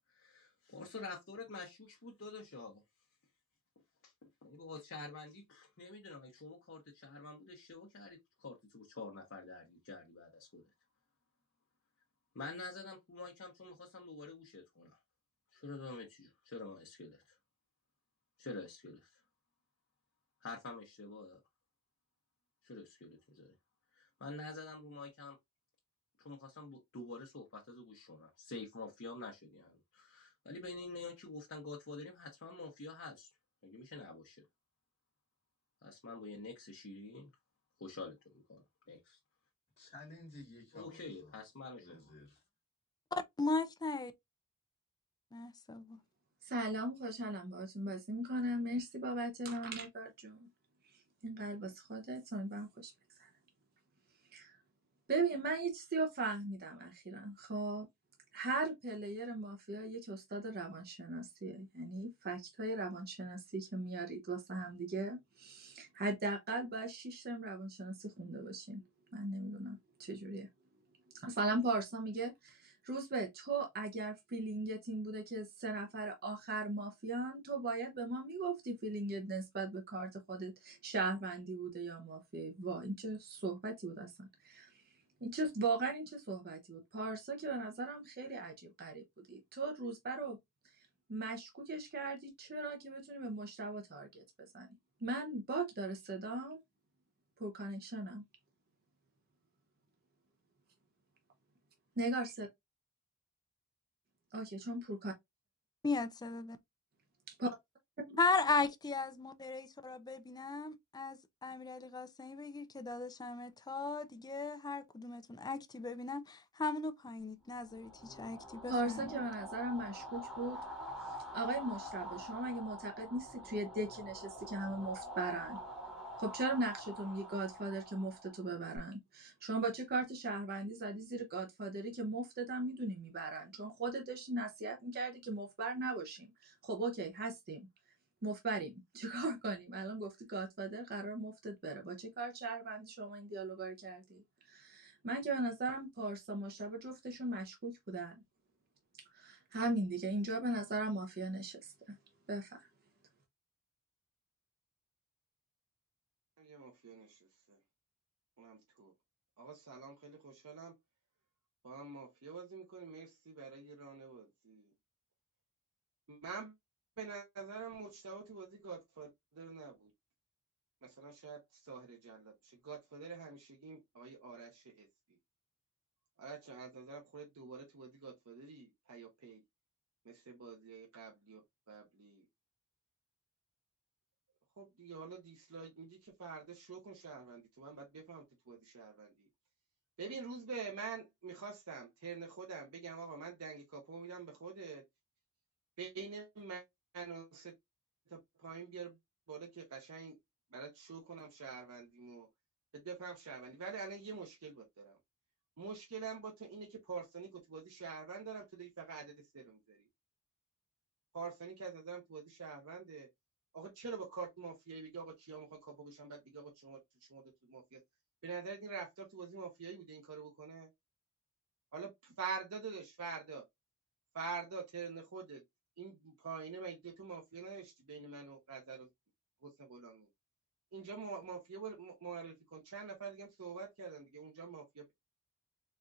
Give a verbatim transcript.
پارسا رفتارت مشکوک بود داداشا. یعنی با شهروندی نمیدونم اگه شما کارت شهروند بود اشتباه کردی، کارت تو چهار نفر درگیر کردی بعد از خودت. من نزدم تو مایکم چون میخواستم دوباره گوشت کنم. چرا دامه چی جون؟ چرا ما اسکلت؟ چرا اسکلت؟ حرفم اشتباهه. چرا اسکلت میذاری؟ من نزدم رو مایکم چون میخواستم دوباره صحبتاتو گوش کنم. سیف مافیام نشدی هنوز. ولی بین این نیا که گفتن گادفادریم حتما مافیا هست. مگه میشه نباشه؟ پس من با یه نکس شیرین خوشحالتون میکنم. نکس چالش یک اوکی. پس من مایک نید. سلام، خوشحالم باهاتون بازی میکنم. مرسی بابت ران نگار جون. این قلب واسه خودت، امیدوارم خوش بگذره. ببین من یه چیزی رو فهمیدم اخیراً. خب هر پلیر مافیا یک استاد روانشناسیه، یعنی فکت‌های روانشناسی که میارید واسه هم دیگه حداقل باید شش ترم روانشناسی خونده باشین. من نمیدونم چجوریه. مثلا پارسا میگه روزبه تو اگر فیلینگت این بوده که سه نفر آخر مافیان، تو باید به ما میگفتی فیلینگت نسبت به کارت خودت شهروندی بوده یا مافیایی. وا این چه صحبتی بود اصلا؟ این چه واقعا این چه صحبتی بود؟ پارسا که به نظرم خیلی عجیب غریب بودی. تو روزبه رو مشکوکش کردی چرا؟ که بتونی به مجتبی تارگت بزنی. من باگ داره صدام، پر کانکشنم. نگار صدا اوکی چون پر کانکشن میاد صدا ده. پا... هر اکتی از مودریتورا ببینم از امیرعلی قاسمی بگیر که داداشمه، تا دیگه هر کدومتون اکتی ببینم همونو پایینید، نذارید هیچ اکتی بزنید. پارسا که به نظرم مشکوک بود. آقای مجتبی شما مگه معتقد نیستی توی دکی نشستی که همه مفت برن؟ خب چرا نقشتون میگی گادفادر که مفتتو ببرن؟ شما با چه کارت شهروندی زدی زیر گادفادری که مفتت هم میدونی میبرن؟ چون خودت داشتی نصیحت میکردی که مفتبر نباشیم. خب اوکی هستیم مفتبریم، چیکار کنیم؟ الان گفتی گادفادر قرار مفتت بره. با چه کارت شهروندی شما این دیالوگا رو کردی؟ من که به نظرم پارسا مجتبی جفتشون مشکوک بودن. همین دیگه، اینجا به نظرم مافیا نشسته. بفرم. یه مافیا نشسته اونم تو. آقا سلام، خیلی خوشحالم با هم مافیا بازی میکنیم. مرسی برای رانه بازی. من به نظرم مجتبی تو بازی گادفادر نبود، مثلا شاید ساحر جلاد بشه. گادفادر همیشگیم آقای آرش استی. آرش جان از نظرم خودت دوباره تو بازی گادفادری پیاپی مثل بازی‌های قبلی و قبلی. خب دیگه حالا دیسلایک میدی که فردا شو کن شهروندی تو. من باید بفهم تو تو بازی شهروندی. ببین روز به من میخواستم ترن خودم بگم آقا من دنگ کاپو میدم به خودت، بین من و سه تا پایین بیار بالا که قشنگ برات شو کنم شهروندیمو، بفهم شهروندی. ولی الان یه مشکل بود دارم. مشکلم با تو اینه که پارسانیک تو بازی شهروند دارم، تو داری فقط عدد سه رو میذاری. پارسانیک از نظرم تو بازی شهرونده. آقا چرا با کارت مافیایی بگی آقا کیا میخوان کاپو بشن، بعد بگی آقا شما تو شما دو تا مافیا؟ به نظرت این رفتار تو بازی مافیایی بوده این کارو بکنه؟ حالا فردا داداش، فردا فردا ترن خودت این پایینه مگه دو تا مافیا نداشتی بین من و قذر و حسن غلامی؟ اینجا مافیا معرفی کن. چند نفر دیگه هم صحبت کردن دیگه، اونجا مافیا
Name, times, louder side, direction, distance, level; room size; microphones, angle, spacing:
voice 1, 0.1-2.8 4.0-10.6 12.3-15.0 15.5-17.4 18.4-19.2 20.4-21.4 22.6-23.5 23.9-25.4 26.2-33.3 33.6-34.5 35.8-37.3 37.8-38.2 38.5-39.2 40.7-42.1, left 3 dB, 55° left, 0.8 m, -48 dB
voice 2, 39.8-41.4 41.8-42.4, left 2 dB, 35° left, 1.4 m, -54 dB
voice 3, 43.1-44.1 45.3-46.0 105.8-106.6 108.2-119.2, left 3 dB, 20° left, 0.4 m, -37 dB
voice 4, 46.4-50.5 51.2-52.9 53.2-53.3 54.3-54.5 55.1-57.9 58.3-68.8 69.1-70.5 71.1-84.7 85.2-90.4 91.1-94.2 94.5-94.7 95.0-96.6 97.4-98.2 102.0-102.5 104.3-105.1 107.3-107.5 108.1-108.2 118.7-120.6 121.3-125.6 126.2-137.7 138.2-144.2 144.5-148.2 149.1-152.0 152.3-152.7, right 2 dB, 45° right, 0.7 m, -38 dB
sound 1, 117.6-128.8, equal, ahead, 1.2 m, -47 dB
voice 5, 156.4-157.2 157.5-157.6 158.4-158.9 159.4-160.7 161.6-164.7 166.1-166.5 167.0-169.9 170.8-174.9 176.2-179.4 180.0-181.4 181.7-182.3 184.6-189.3 190.0-194.8 195.8-196.6 196.9-197.5 198.1-199.0 199.3-200.2 200.5-202.3 202.7-205.0 205.6-209.9 211.1-213.1 213.5-217.8 218.2-220.7 221.7-223.4 224.1-225.4 225.8-228.9 229.4-230.1 230.7-234.9, right 5 dB, 80° right, 0.8 m, -46 dB
4.2 x 2.4 x 2.4 m
head